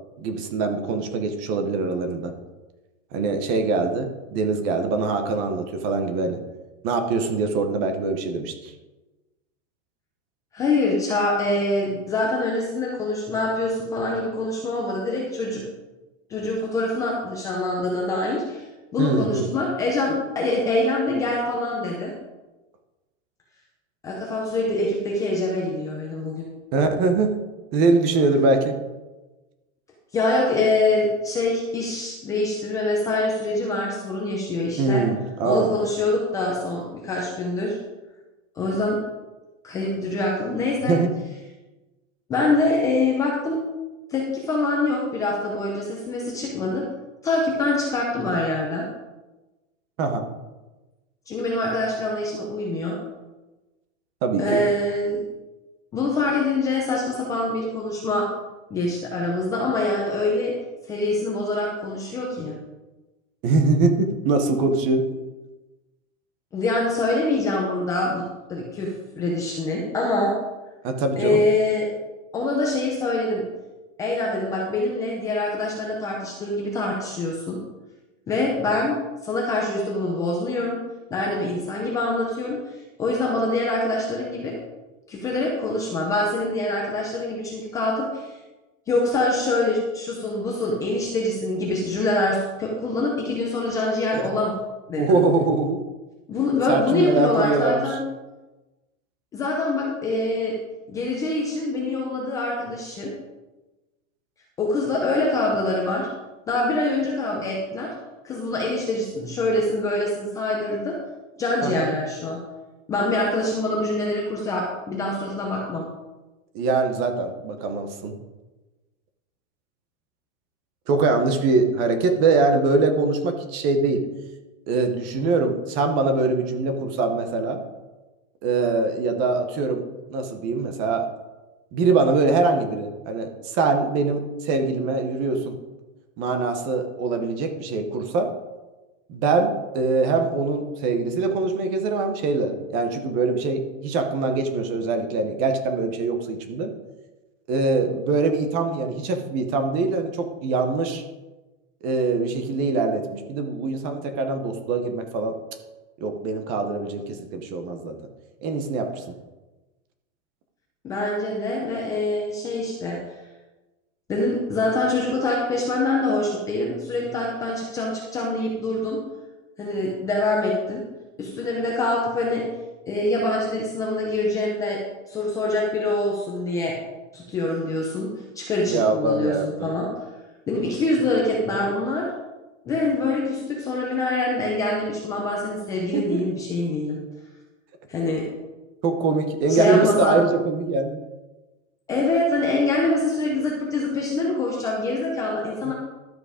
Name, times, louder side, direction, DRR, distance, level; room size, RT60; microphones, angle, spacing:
voice 1, 0.2-2.4 3.1-6.4 6.8-8.7 19.0-19.5 26.7-27.4 27.7-28.8 34.8-35.8 40.9-41.1 50.0-50.2 54.2-54.6 63.4-65.0 70.8-71.4 95.0-95.8 96.7-97.8 111.6-111.9 116.5-118.2 120.9-124.0 124.7-127.6 128.4-129.8 130.1-131.1 131.7-135.6 136.2-138.3 139.1-146.8 147.5-151.0 151.8-155.4 156.0-157.9 158.4-159.0 178.7-179.7 185.9-186.2 188.8-191.0 195.6-195.7, right 3 dB, 20° right, 7 dB, 0.9 m, -23 dB
voice 2, 10.5-15.6 16.3-18.6 18.9-22.1 24.0-26.5 30.1-35.0 35.4-37.8 38.6-39.0 39.6-41.0 42.3-43.6 44.1-46.9 47.2-48.9 51.3-53.0 54.4-55.2 55.9-58.3 58.7-60.5 60.9-62.6 66.5-68.2 68.5-70.3 71.2-71.9 72.3-73.5 74.0-77.6 78.3-79.0 79.2-80.8 81.1-84.5 85.1-88.4 88.9-94.5 94.9-95.2 96.3-98.0 99.3-100.6 100.9-103.1 104.6-106.1 106.5-107.9 108.2-111.0 111.4-112.4 112.9-115.9 160.8-163.0 164.1-169.0 169.6-170.8 171.2-172.5 172.9-174.8 175.1-176.8 177.1-179.9 180.5-182.1 182.7-187.0 187.9-188.3 189.5-190.2 191.9-195.7, left 2 dB, 10° left, -2 dB, 0.6 m, -24 dB
12.0 x 7.7 x 5.0 m, 1.1 s
supercardioid pair, 180°, 39 cm